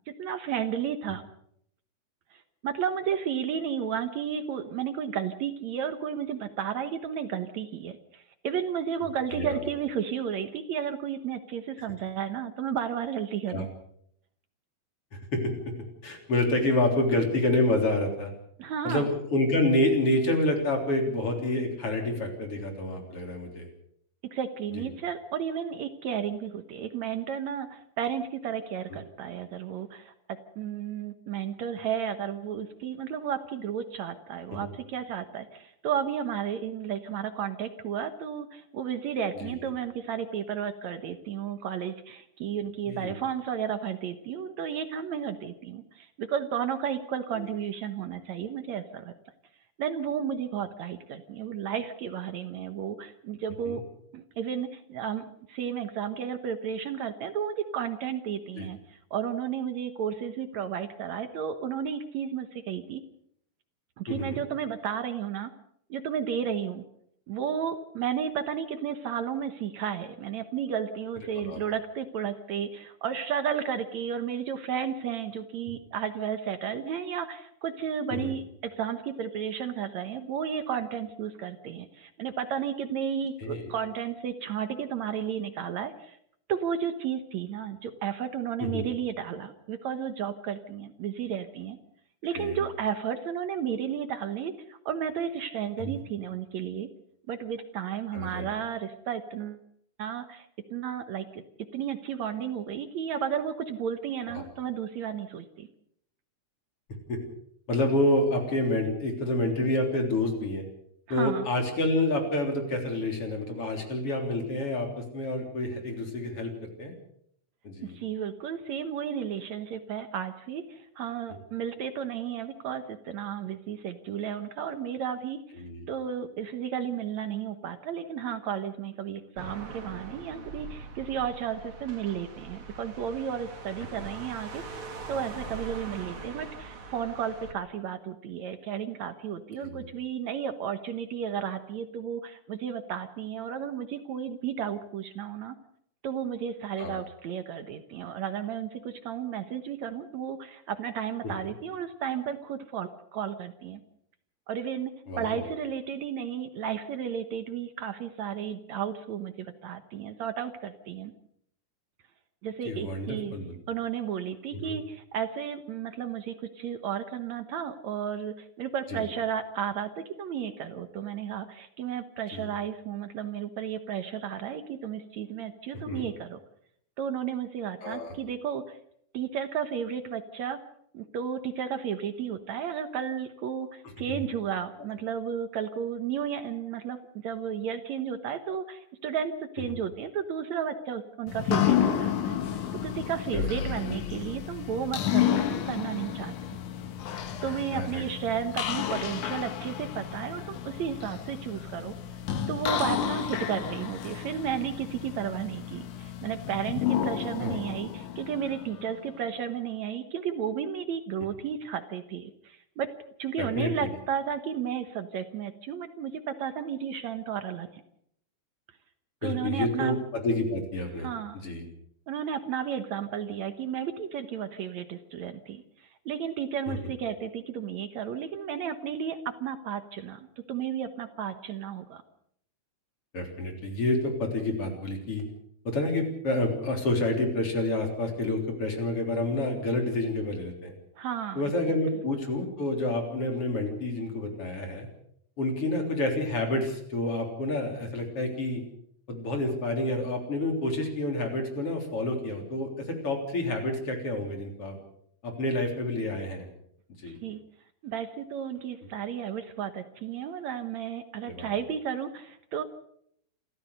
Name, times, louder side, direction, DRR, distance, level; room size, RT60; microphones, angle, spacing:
voice 1, 0.2-1.2 2.3-13.7 18.6-19.1 24.3-30.1 30.6-49.1 49.8-53.8 54.1-63.0 64.0-65.5 65.9-66.8 67.3-78.4 78.8-86.2 86.5-91.8 92.2-96.9 97.3-99.6 100.0-101.4 101.7-105.7 111.1-111.5 117.9-125.4 125.9-134.6 135.1-145.6 146.0-153.8 154.5-154.9 155.2-161.1 162.4-163.3 163.7-169.9 170.2-176.4 177.0-178.8 179.1-180.6 180.9-187.0 187.2-192.4 192.8-196.3 197.4-201.9 202.5-212.9 213.2-217.7 219.2-220.0 221.0-221.4 222.1-225.6 226.1-232.0 241.0-241.4 257.1-257.4 257.8-262.6, right 8 dB, 65° right, 9 dB, 2.4 m, -33 dB
voice 2, 9.3-9.7 13.5-13.7 15.1-15.5 16.0-18.3 18.8-23.7 24.7-24.9 28.9-29.0 34.5-34.7 39.4-39.6 42.9-43.1 47.3-47.4 53.6-53.8 58.6-58.7 64.1-64.4 71.4-71.6 78.1-78.3 83.4-83.7 88.6-88.9 92.3-92.6 95.8-95.9 98.1-98.5 104.3-104.4 107.1-107.2 107.7-110.6 111.1-116.5 116.8-116.9 117.6-118.0 125.6-125.8 133.9-134.1 139.6-139.8 146.8-147.0 151.2-151.5 155.1-155.5 162.6-163.6 164.5-164.8 168.9-169.1 172.3-172.5 175.9-176.1 177.8-178.1 184.1-184.2 189.7-189.8 193.3-194.0 197.7-198.0 203.3-203.5 207.4-207.6 213.4-213.9 219.2-221.1 221.4-221.6 226.7-226.9 233.1-235.2 235.6-240.7 241.4-244.9 245.4-248.6 249.1-254.8 255.2-256.5 257.0-257.2 261.3-261.5, left 1 dB, 45° left, 3 dB, 4.4 m, -28 dB
sound 1, 129.4-137.5, right 4 dB, 45° right, 2.8 m, -42 dB
sound 2, 191.3-209.1, left 10 dB, 70° left, 2.8 m, -31 dB
27.5 x 14.5 x 6.6 m, 0.69 s
omnidirectional pair, 3.6 m